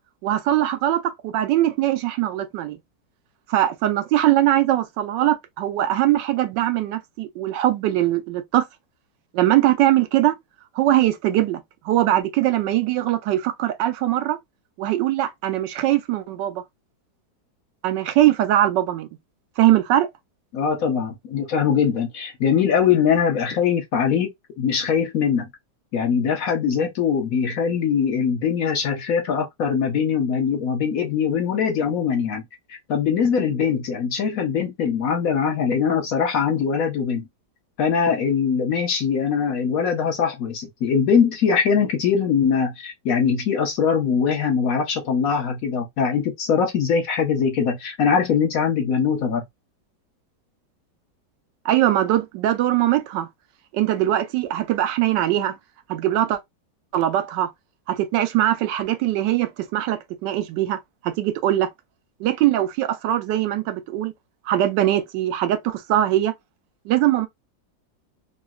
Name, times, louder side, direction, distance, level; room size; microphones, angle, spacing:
voice 1, 0.2-2.8 3.5-8.7 9.3-10.3 10.7-11.6 11.8-14.4 14.8-16.6 17.8-19.1 19.6-20.1 51.6-53.3 53.7-55.6 55.9-56.4 56.9-57.5 57.9-61.7 62.2-64.1 64.4-66.3 66.8-67.3, right 13 dB, 85° right, 1.3 m, -21 dB
voice 2, 20.5-24.3 24.6-25.5 25.9-32.4 32.7-37.3 37.8-49.4, left 6 dB, 65° left, 1.0 m, -22 dB
3.8 x 2.1 x 2.2 m
omnidirectional pair, 1.9 m